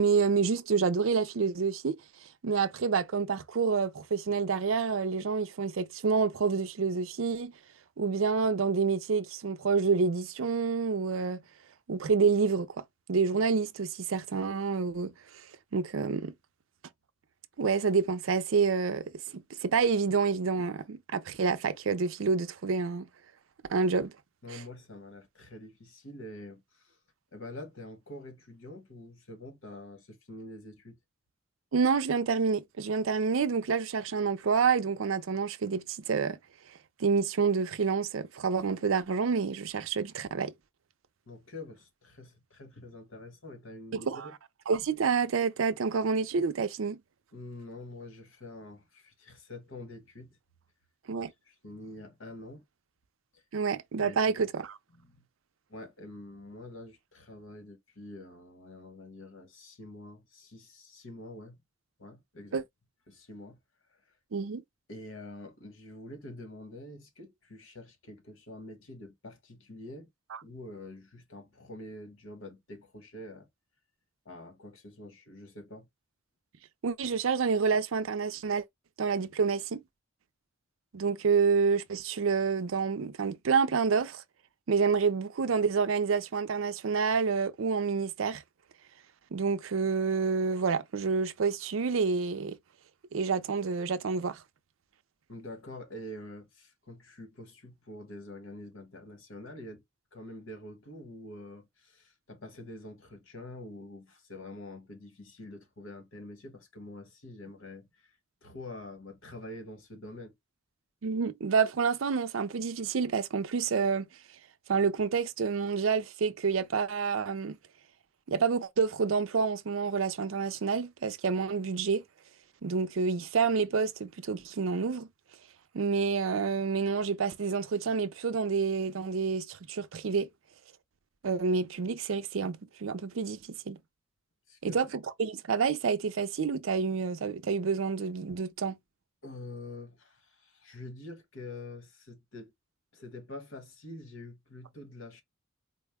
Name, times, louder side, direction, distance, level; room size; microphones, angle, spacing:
voice 1, 0.0-2.0 2.4-7.5 8.0-11.4 11.9-12.7 13.1-15.1 15.7-16.3 17.6-19.0 19.3-23.1 23.7-24.1 31.7-36.4 37.0-40.5 43.9-44.3 44.7-47.0 51.1-51.3 53.5-54.7 62.5-62.6 64.3-64.6 70.3-70.4 76.8-78.6 79.0-79.8 80.9-84.2 84.7-88.4 89.3-92.6 93.1-94.4 111.0-114.1 114.7-117.6 118.3-122.0 122.6-125.1 125.7-130.3 131.2-133.8 134.6-138.8, right 5 dB, 80° right, 0.5 m, -28 dB
voice 2, 24.4-27.0 27.3-31.0 41.3-44.3 47.3-50.4 51.5-52.6 53.3-53.4 54.0-54.5 55.0-55.3 55.7-61.6 62.0-62.6 63.1-63.6 63.9-64.0 64.9-70.1 70.4-73.5 74.2-75.9 95.3-99.8 100.1-110.3 134.5-134.8 139.2-142.5 142.9-145.2, left 1 dB, 80° left, 1.1 m, -46 dB
4.2 x 2.0 x 3.4 m
head